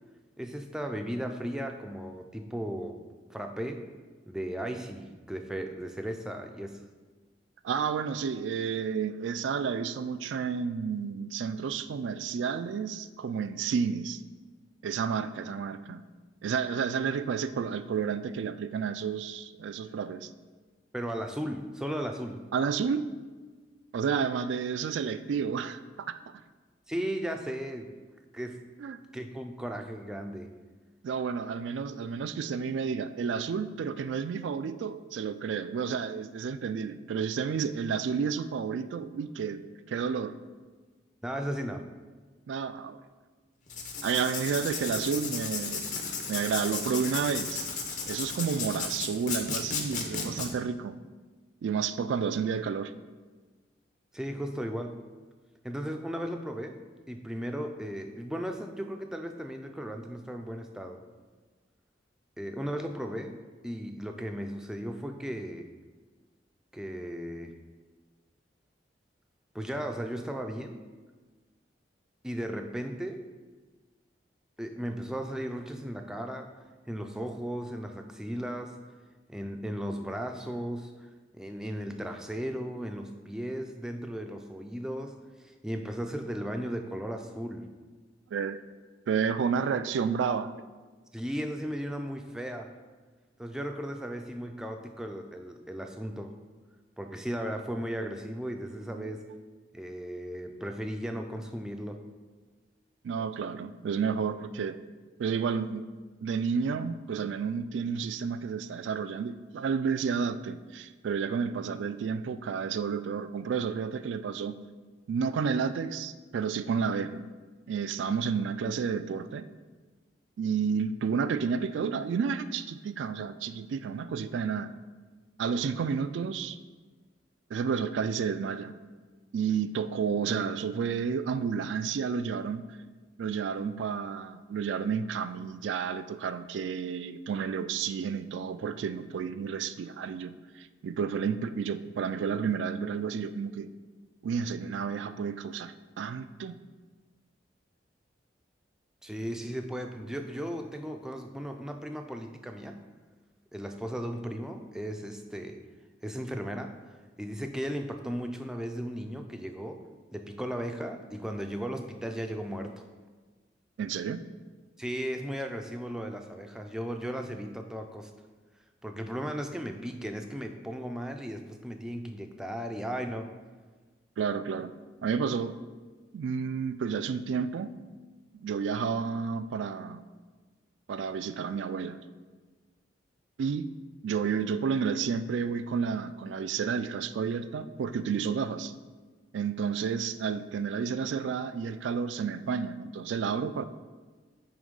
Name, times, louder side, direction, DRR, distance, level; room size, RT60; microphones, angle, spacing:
voice 1, 0.4-3.0 3.3-3.9 4.3-6.8 20.9-22.4 26.9-27.9 28.3-28.6 29.1-30.5 41.2-41.9 54.1-55.0 55.6-56.8 57.1-61.0 62.4-63.4 63.6-65.7 66.7-67.6 69.5-70.8 72.2-73.2 74.6-76.5 76.9-78.8 79.3-81.1 81.3-85.2 85.4-87.7 91.1-92.7 93.4-96.4 97.0-99.3 99.7-102.0 149.0-152.8 153.5-155.6 156.0-156.8 157.2-159.8 160.1-162.8 164.8-168.1 168.8-173.3, equal, 5° right, 4 dB, 0.3 m, -36 dB
voice 2, 7.6-14.2 14.8-16.0 16.4-20.3 22.5-23.1 23.9-26.2 28.8-29.0 31.0-40.4 42.5-43.0 44.0-45.9 46.3-47.7 48.1-51.0 51.6-52.9 88.3-88.6 89.1-90.5 99.0-99.1 103.0-104.8 105.2-105.8 106.2-114.6 115.1-117.3 117.7-119.5 120.4-124.7 125.4-126.6 127.5-128.8 129.3-132.7 133.2-143.7 144.2-146.6 163.8-164.3 174.2-174.8 175.0-175.6 176.1-177.7 178.4-180.0 180.9-182.0 183.4-183.7 184.0-188.7 189.3-193.6, right 6 dB, 80° right, 12 dB, 0.3 m, -31 dB
Writing, 43.7-50.5, left 5 dB, 40° left, 0.7 m, -34 dB
7.1 x 3.1 x 5.2 m, 1.4 s
head